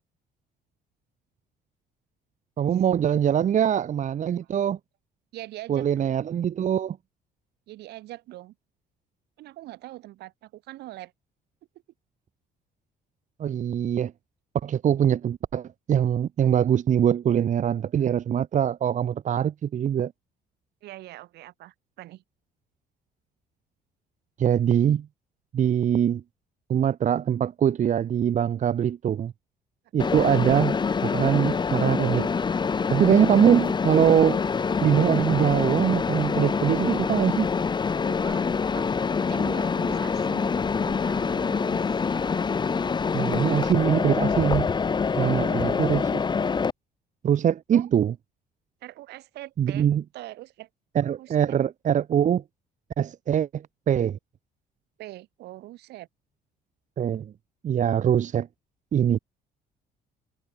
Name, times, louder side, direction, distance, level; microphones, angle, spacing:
voice 1, 2.6-4.8 5.7-7.0 13.4-14.1 14.6-20.1 24.4-25.1 25.5-26.2 26.7-29.3 29.9-30.7 31.0-32.3 32.9-34.4 34.8-37.5 43.1-44.7 45.2-46.2 47.2-48.1 49.6-50.0 50.9-52.4 53.0-54.2 57.0-57.3 57.6-58.5 58.9-59.2, right 9 dB, 45° right, 1.5 m, -23 dB
voice 2, 5.3-6.2 7.7-8.5 9.4-11.1 20.8-22.2 38.1-38.4 38.7-38.9 39.3-40.5 40.8-41.8 45.1-45.7 47.7-47.9 48.8-49.9 50.1-50.7 51.1-51.4 55.0-56.1, right 16 dB, 80° right, 4.1 m, -42 dB
Mechanisms, 30.0-46.7, left 5 dB, 25° left, 1.2 m, -25 dB
cardioid pair, 110°, 17 cm